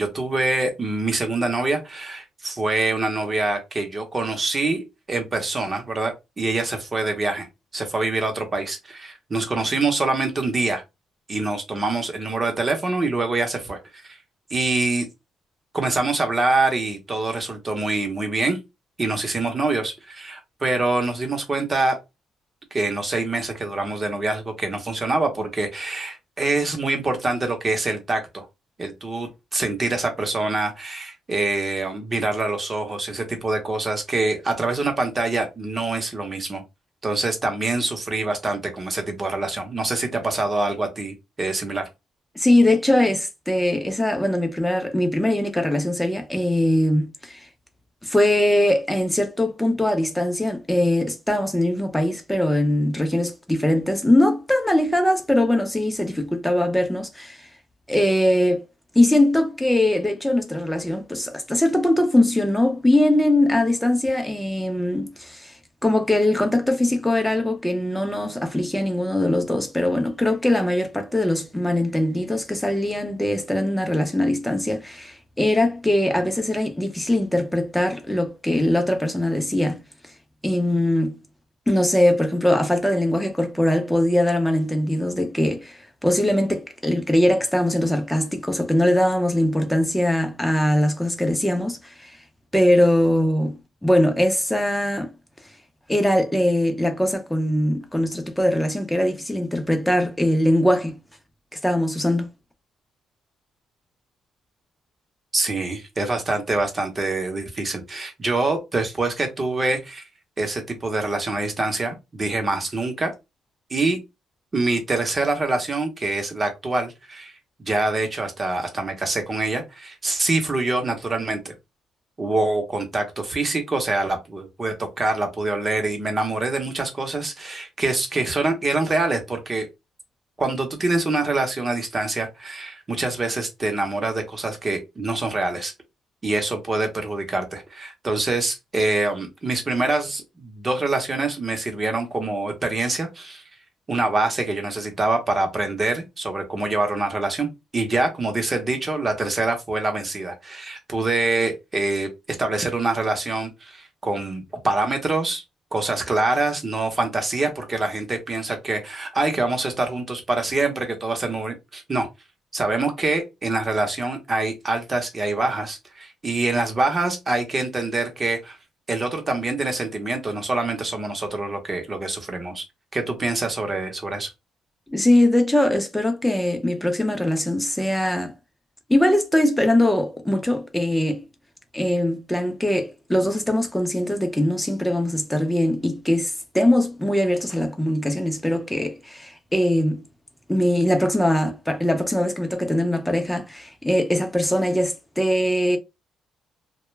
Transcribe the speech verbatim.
Yo tuve mi segunda novia, fue una novia que yo conocí en persona, ¿verdad? Y ella se fue de viaje, se fue a vivir a otro país. Nos conocimos solamente un día y nos tomamos el número de teléfono y luego ella se fue. Y comenzamos a hablar y todo resultó muy, muy bien y nos hicimos novios, pero nos dimos cuenta que en los seis meses que duramos de noviazgo que no funcionaba porque es muy importante lo que es el tacto, el tú sentir a esa persona, eh, mirarla a los ojos, ese tipo de cosas que a través de una pantalla no es lo mismo. Entonces también sufrí bastante con ese tipo de relación. No sé si te ha pasado algo a ti eh, similar. Sí, de hecho, este, esa, bueno, mi primera, mi primera y única relación seria eh, fue en cierto punto a distancia. Eh, estábamos en el mismo país, pero en regiones diferentes, no tan alejadas, pero bueno, sí se dificultaba vernos. Eh, y siento que, de hecho, nuestra relación, pues hasta cierto punto funcionó bien en- a distancia. Em, como que el contacto físico era algo que no nos afligía a ninguno de los dos, pero bueno, creo que la mayor parte de los malentendidos que salían de estar en una relación a distancia era que a veces era difícil interpretar lo que la otra persona decía. Em, no sé, por ejemplo, a falta de lenguaje corporal podía dar a malentendidos de que posiblemente él creyera que estábamos siendo sarcásticos o que no le dábamos la importancia a las cosas que decíamos, pero bueno, esa era eh, la cosa con, con nuestro tipo de relación, que era difícil interpretar el lenguaje que estábamos usando. Sí, es bastante, bastante difícil. Yo, después que tuve ese tipo de relación a distancia, dije más nunca. Y mi tercera relación, que es la actual, ya de hecho hasta, hasta me casé con ella, sí fluyó naturalmente. Hubo contacto físico, o sea, la pu- pude tocar, la pude oler y me enamoré de muchas cosas que, es- que son- eran reales, porque cuando tú tienes una relación a distancia, muchas veces te enamoras de cosas que no son reales y eso puede perjudicarte. Entonces, eh, um, mis primeras dos relaciones me sirvieron como experiencia, una base que yo necesitaba para aprender sobre cómo llevar una relación. Y ya, como dice el dicho, la tercera fue la vencida. Pude eh, establecer una relación con parámetros, cosas claras, no fantasías, porque la gente piensa que, ay, que vamos a estar juntos para siempre, que todo va a ser muy... No, sabemos que en la relación hay altas y hay bajas. Y en las bajas hay que entender que el otro también tiene sentimientos, no solamente somos nosotros los que, lo que sufrimos. ¿Qué tú piensas sobre, sobre eso? Sí, de hecho, espero que mi próxima relación sea... Igual estoy esperando mucho, eh, en plan que los dos estemos conscientes de que no siempre vamos a estar bien y que estemos muy abiertos a la comunicación. Espero que eh, mi- la próxima, pa- la próxima vez que me toque tener una pareja, eh, esa persona ya esté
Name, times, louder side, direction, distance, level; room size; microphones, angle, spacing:
voice 1, 0.0-7.5 7.7-10.8 11.3-14.2 14.5-15.1 15.7-18.6 19.0-22.0 22.7-28.5 28.8-36.6 37.0-41.8 105.3-110.0 110.4-113.1 113.7-114.0 114.5-121.5 122.2-129.7 130.4-135.7 136.2-143.4 143.9-147.5 147.7-152.1 152.4-155.4 155.7-162.1 162.5-168.6 168.9-172.6 172.9-174.3, right 2 dB, 30° right, 0.9 m, -25 dB
voice 2, 42.4-47.4 48.0-57.4 57.9-58.6 58.9-65.5 65.8-79.8 80.4-81.2 81.7-92.2 92.5-93.6 93.8-95.1 95.9-101.0 101.5-102.3 174.9-178.3 178.9-181.2 181.7-190.0 190.5-195.8, left 1 dB, 5° left, 0.7 m, -21 dB
2.3 x 2.0 x 3.1 m
cardioid pair, 90°, 0 cm